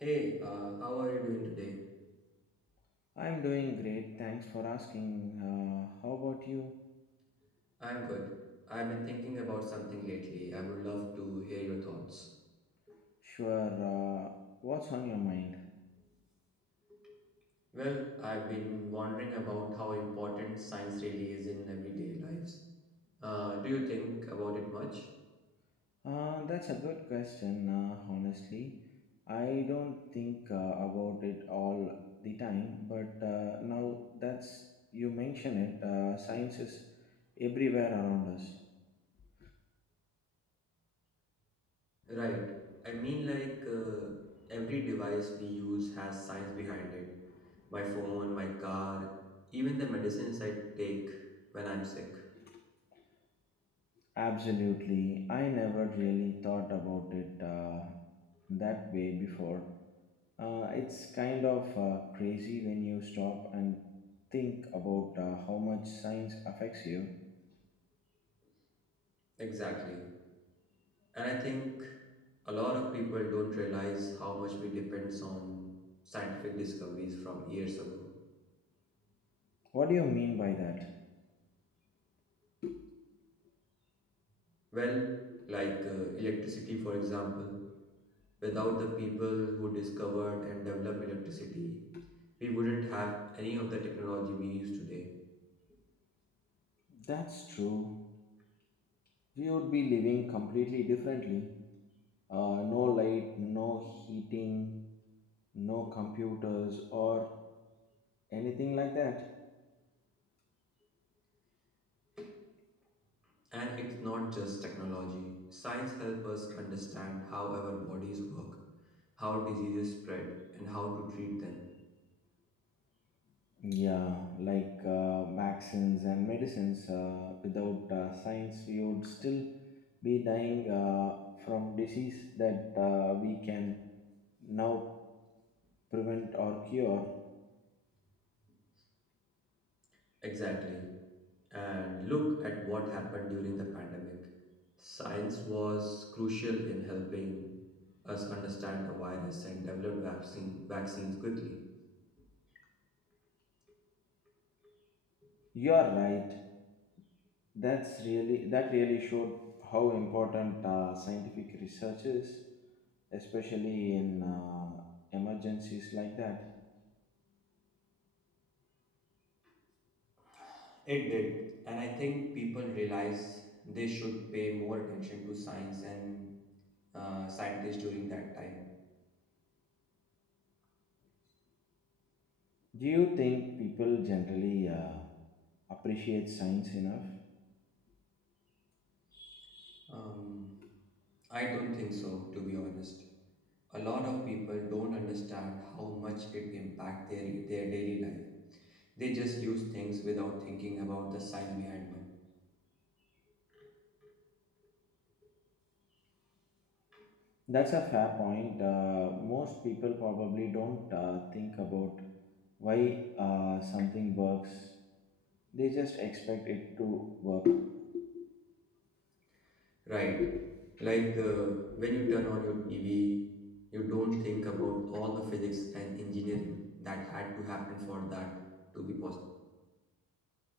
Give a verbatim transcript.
Hey, uh, how are you doing today? I'm doing great. Thanks for asking. Uh, how about you? I'm good. I've been thinking about something lately. I would love to hear your thoughts. Sure. Uh, what's on your mind? Well, I've been wondering about how important science really is in everyday lives. Uh, do you think about it much? Uh, that's a good question, uh, honestly. I don't think uh, about it all the time, but uh, now that's you mention it, uh, science is everywhere around us. Right. I mean, like, uh, every device we use has science behind it. My phone, my car, even the medicines I take when I'm sick. Absolutely. I never really thought about it uh, that way before. Uh, it's kind of uh, crazy when you stop and think about uh, how much science affects you. Exactly. And I think a lot of people don't realize how much we depend on scientific discoveries from years ago. What do you mean by that? Well, like uh, electricity, for example, without the people who discovered and developed electricity, we wouldn't have any of the technology we use today. That's true. We would be living completely differently. Uh, no light, no heating, no computers, or anything like that. And it's not just technology. Science helps us understand how our bodies work, how diseases spread, and how to treat them. Yeah, like uh, vaccines and medicines. Uh, without uh, science, we would still be dying uh, from disease that uh, we can now prevent or cure. Exactly. And look at what happened during the pandemic. Science was crucial in helping us understand the virus and develop vaccine, vaccines quickly. You are right. That's really that really showed how important uh, scientific research is, especially in uh, emergencies like that. It did. And I think people realize they should pay more attention to science and uh, scientists during that time. Do you think people generally uh, appreciate science enough? Um, I don't think so, to be honest. A lot of people don't understand how much it impacts their, their daily life. They just use things without thinking about the science behind them. That's a fair point. Uh, most people probably don't uh, think about why uh, something works. They just expect it to work. Right. Like uh, when you turn on your T V, you don't think about all the physics and engineering that had to happen for that to be possible.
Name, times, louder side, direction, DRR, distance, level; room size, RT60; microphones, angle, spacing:
voice 1, 0.0-2.1 7.8-8.3 8.7-12.3 17.0-17.1 17.7-22.6 23.2-25.0 42.1-42.5 42.8-44.1 44.5-47.1 47.7-49.1 49.5-51.2 51.5-52.2 69.4-70.0 71.1-72.0 72.4-75.7 76.1-78.1 84.7-85.1 85.5-87.6 88.4-91.8 92.4-95.1 112.2-112.3 113.5-118.5 119.2-121.6 140.2-140.9 141.5-144.2 144.8-147.4 148.0-151.6 160.0-160.1 170.3-171.4 171.6-176.2 176.9-178.6 189.9-190.5 191.3-192.9 193.7-198.2 198.7-202.0 203.5-203.7 204.0-204.1 206.9-207.0 219.9-220.2 220.8-223.2 223.7-228.3 228.7-229.1, equal, ahead, -4 dB, 4.4 m, -38 dB
voice 2, 3.2-6.7 13.2-14.4 14.6-15.6 26.0-28.7 29.3-32.0 32.2-34.6 34.9-36.8 37.4-38.6 54.2-58.0 58.5-59.7 60.4-63.8 64.3-67.1 79.7-80.9 82.6-82.8 91.9-92.0 96.9-98.0 99.4-101.5 102.3-104.7 105.5-107.3 108.3-109.3 123.6-129.5 130.0-133.8 134.4-134.8 135.9-137.1 155.5-156.4 157.5-159.3 159.6-162.4 163.1-164.8 165.1-166.5 182.7-185.1 185.7-187.2 189.1-189.9 207.5-212.0 212.6-214.7 215.5-217.6 217.9-218.3 220.2-220.4 221.7-222.2 224.6-224.7, left 6 dB, 25° left, 5 dB, 0.5 m, -34 dB
17.5 x 11.5 x 2.6 m, 1.2 s
cardioid pair, 175°, 42 cm